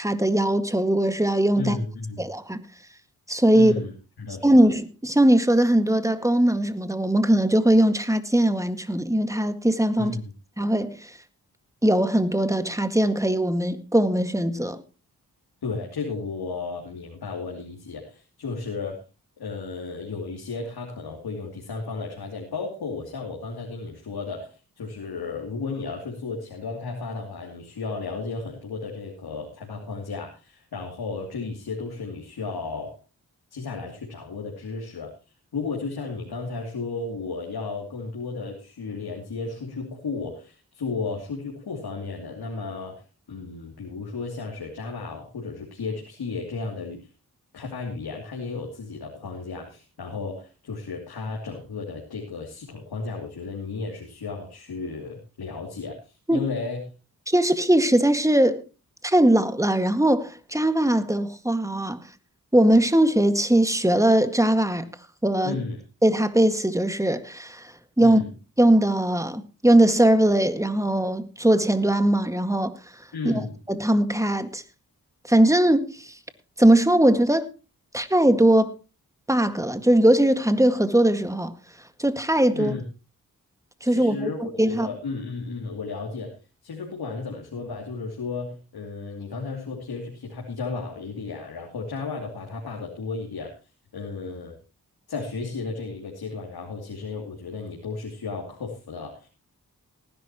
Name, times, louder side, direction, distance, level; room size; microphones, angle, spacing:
voice 1, 0.0-1.8 2.2-2.6 3.3-3.7 4.4-10.2 10.6-11.2 11.8-14.8 56.3-56.5 57.3-58.6 59.0-62.0 62.5-64.9 65.2-65.6 66.0-68.2 68.6-72.8 73.2-74.6 75.2-76.2 76.6-77.5 77.9-78.7 79.3-81.5 82.0-82.7 83.8-84.3 84.6-84.9, right 1 dB, 10° right, 1.9 m, -20 dB
voice 2, 1.6-2.2 3.5-4.7 10.0-10.3 15.6-19.0 19.4-32.9 33.5-35.1 35.5-43.0 43.3-47.1 47.5-56.8 65.4-65.8 68.0-68.3 73.1-73.6 82.5-82.8 83.8-86.4 86.6-93.5 93.9-94.6 95.1-99.3, left 4 dB, 80° left, 2.9 m, -34 dB
18.5 x 11.0 x 3.0 m
cardioid pair, 40°, 37 cm